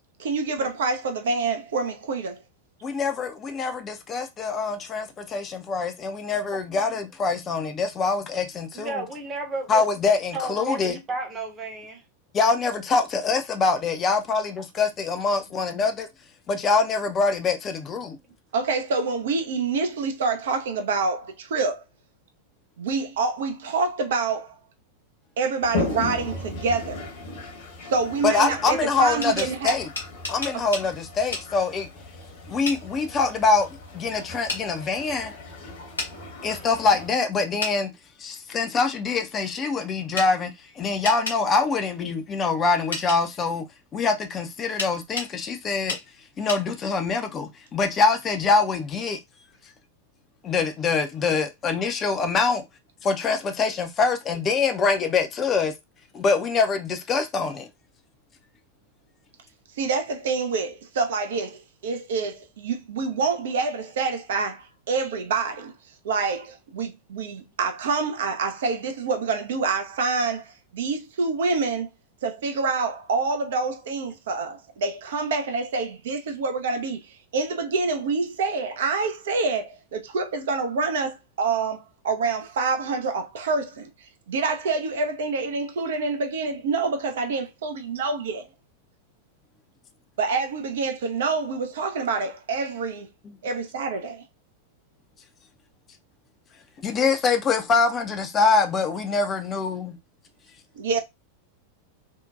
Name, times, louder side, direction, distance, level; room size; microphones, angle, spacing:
voice 1, 0.2-2.4 18.5-21.8 22.8-24.6 25.4-27.1 27.8-29.8 30.5-30.6 59.8-65.7 66.0-71.9 72.2-77.0 77.3-83.9 84.3-88.5 90.2-93.1 93.4-94.2 100.8-101.0, right 4 dB, 60° right, 0.4 m, -27 dB
voice 2, 2.8-9.0 9.7-11.0 12.3-16.1 16.5-18.2 28.2-29.9 30.3-31.9 32.5-33.7 33.9-35.3 36.4-37.9 38.2-43.6 43.9-46.0 46.4-49.2 50.4-52.6 53.0-55.7 56.1-57.7 96.8-100.0, left 4 dB, 25° left, 0.4 m, -24 dB
voice 3, 8.7-9.9 10.3-12.0, right 2 dB, 25° right, 0.7 m, -32 dB
Toilet flush, 25.6-37.1, left 2 dB, 50° left, 0.9 m, -36 dB
sound 1, 29.2-30.9 31.3-31.5 32.7-32.8 34.5-34.6 36.0-36.1 37.6-37.8 40.2-40.3 41.0-41.4 42.9-43.2 44.8-45.3 45.9-46.0 46.5-46.6, left 2 dB, 80° left, 0.8 m, -30 dB
2.6 x 2.1 x 2.3 m
figure-of-eight pair, 90°, 0 cm